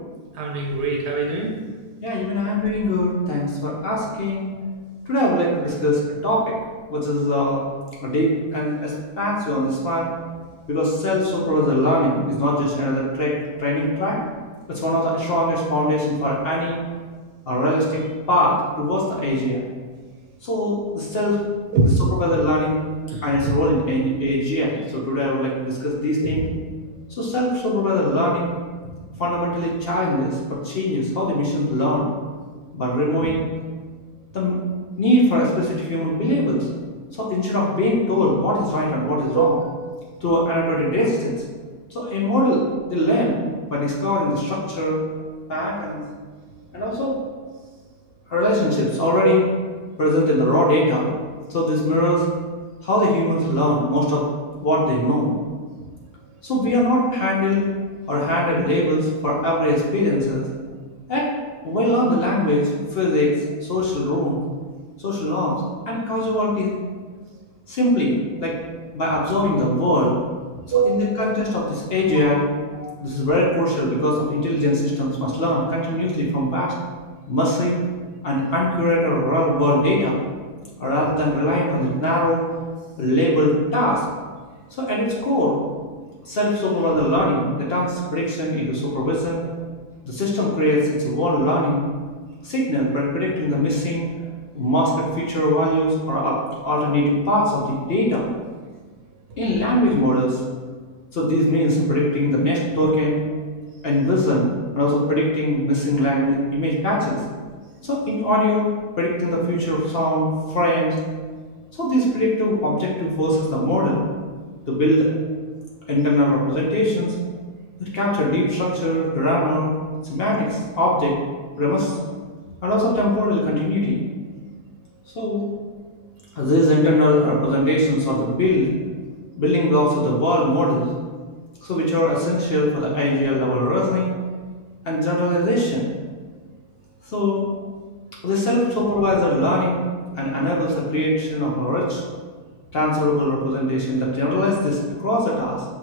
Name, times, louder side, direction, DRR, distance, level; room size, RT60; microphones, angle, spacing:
voice 1, 0.4-1.5 21.7-21.9 23.1-23.5 39.3-39.7 49.2-49.3 70.7-71.1 72.0-72.3 72.7-72.9, right 4 dB, 85° right, -1 dB, 1.4 m, -22 dB
voice 2, 2.0-4.5 5.1-6.5 6.9-7.6 8.0-10.1 10.7-13.3 13.6-14.2 14.7-16.8 17.5-19.6 20.4-21.4 22.2-22.8 23.2-26.4 27.2-28.5 29.2-32.1 32.7-33.4 34.3-34.6 35.0-36.7 37.2-39.6 40.2-41.3 41.9-43.4 43.7-45.0 45.5-46.0 46.7-47.2 48.3-49.4 50.0-51.1 51.5-52.2 52.8-54.3 54.6-55.3 56.4-57.7 58.1-60.5 61.1-61.3 61.6-62.6 62.9-63.3 63.7-64.4 65.0-66.7 67.7-68.5 68.9-70.1 70.8-72.4 73.0-76.7 77.3-77.8 78.2-80.2 80.8-82.4 83.0-84.0 84.8-85.6 86.2-89.4 90.0-91.8 92.4-94.1 94.5-96.4 96.6-98.3 99.4-100.4 101.1-103.2 103.8-104.5 104.8-107.2 107.8-108.7 109.0-110.3 110.5-111.0 111.8-114.0 114.7-115.1 115.9-117.2 117.8-119.8 120.1-121.2 121.6-121.9 122.6-124.0 125.2-125.5 126.4-128.7 129.4-130.9 131.6-134.1 134.8-135.9 137.1-137.4 138.2-139.9 140.2-142.0 142.7-145.6, left 1 dB, 55° left, -4 dB, 0.7 m, -21 dB
6.1 x 2.8 x 2.9 m, 1.4 s
omnidirectional pair, 1.7 m